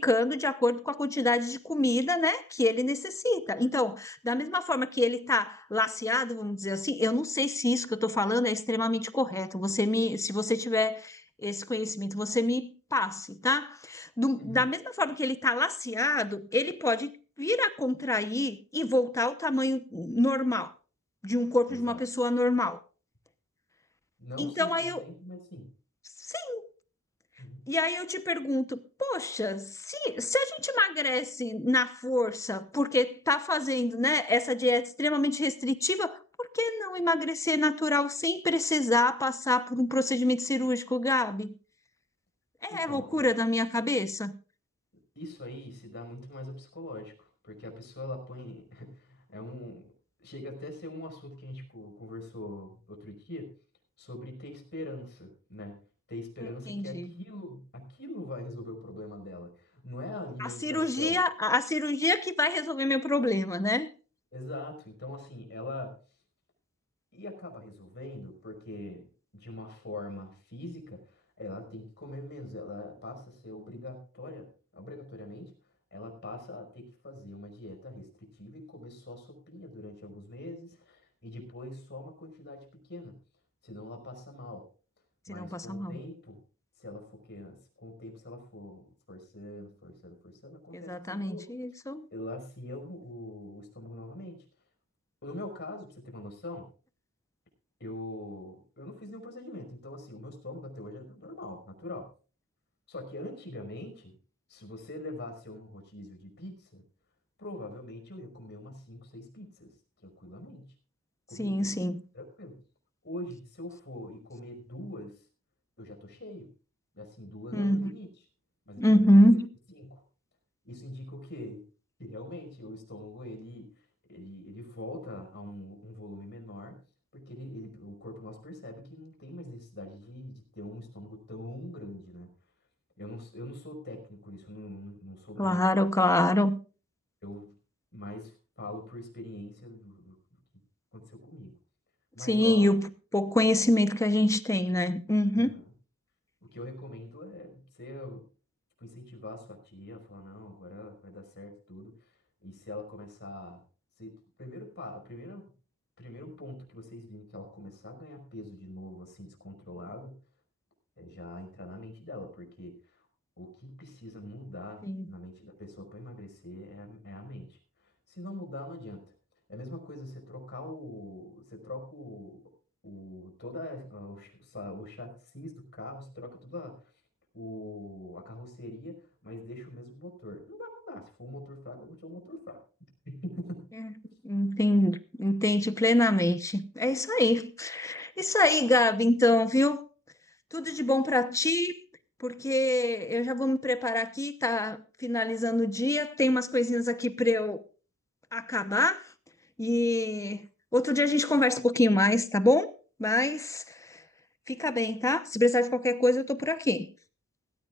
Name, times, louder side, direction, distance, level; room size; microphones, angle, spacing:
voice 1, 0.0-17.1 17.4-20.7 21.2-22.8 24.4-25.0 26.3-26.7 27.7-41.5 42.6-44.3 56.7-57.1 60.4-63.9 85.3-86.0 90.7-92.1 111.4-112.0 117.5-117.9 118.8-119.5 135.4-136.6 142.3-142.8 143.1-145.5 164.8-165.1 183.8-183.9 184.2-189.8 190.5-191.8 192.2-197.6 198.3-199.1 199.6-200.4 200.7-202.7 203.0-204.0 204.5-206.9, left 1 dB, 15° left, 0.9 m, -26 dB
voice 2, 21.7-22.0 24.2-25.7 27.4-27.7 42.7-43.3 45.2-49.9 50.2-53.5 54.0-55.8 56.1-61.2 64.3-66.0 67.1-69.1 69.3-75.5 75.9-83.2 83.6-84.7 85.3-86.4 86.8-91.4 92.1-94.4 95.2-96.7 97.8-102.1 102.9-104.1 104.5-106.8 107.4-109.7 110.0-110.7 111.3-111.7 112.1-112.6 113.0-115.3 115.8-116.5 116.9-118.1 118.7-119.4 119.7-120.0 120.6-121.6 122.0-123.7 124.1-126.8 127.1-132.3 133.0-135.9 137.2-137.6 137.9-140.2 140.9-141.5 142.1-142.8 145.4-145.6 146.4-148.3 148.8-152.1 152.4-153.6 154.0-155.5 156.0-160.2 161.0-163.1 163.4-169.0 169.5-172.4 172.8-176.9 177.3-182.6 183.1-183.7, left 1 dB, 50° left, 5.4 m, -43 dB
18.0 x 16.5 x 2.5 m
head